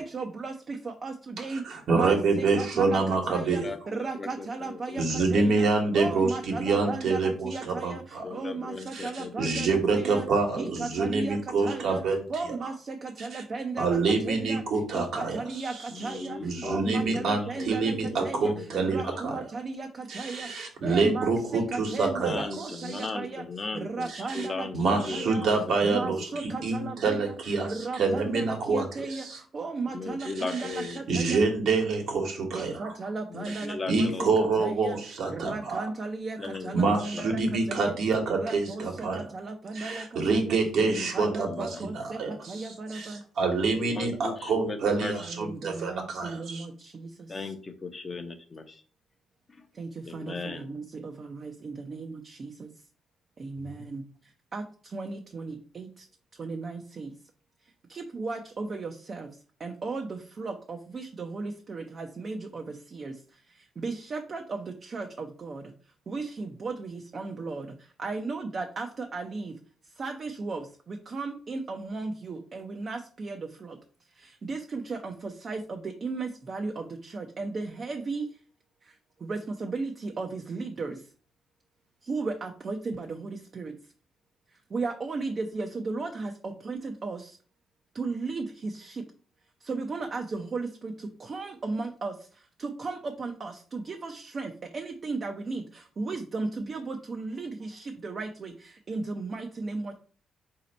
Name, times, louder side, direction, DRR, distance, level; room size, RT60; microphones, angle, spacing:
voice 1, 0.0-5.7 5.9-10.3 10.5-12.0 12.3-14.0 14.2-14.6 14.9-20.5 20.8-23.4 23.7-25.5 25.8-31.4 32.5-37.9 38.3-40.6 41.1-43.2 45.3-47.5 49.7-52.7 53.4-56.1 56.3-57.1 57.6-59.3 59.6-65.7 66.1-69.5 69.8-73.8 74.1-78.4 78.8-81.1 82.0-83.7 84.5-87.4 87.9-89.1 89.6-100.0, right 3 dB, 40° right, 4 dB, 0.5 m, -36 dB
voice 2, 1.5-3.7 5.0-8.2 8.9-12.2 13.2-13.4 13.8-15.7 16.4-19.4 20.1-23.1 24.1-24.5 24.7-29.4 30.2-32.9 33.5-35.8 36.7-39.2 39.7-41.7 41.9-46.6, right 4 dB, 70° right, 2 dB, 1.2 m, -27 dB
voice 3, 3.6-5.1 5.3-5.7 8.2-9.9 15.9-18.7 18.9-19.2 22.2-25.3 25.7-26.4 29.9-31.2 33.3-34.3 36.4-37.4 40.8-41.8 43.7-45.1 47.3-48.8 50.1-50.7, left 3 dB, 30° left, 6 dB, 0.7 m, -38 dB
4.1 x 2.7 x 4.1 m, 0.41 s
cardioid pair, 90°, 0 cm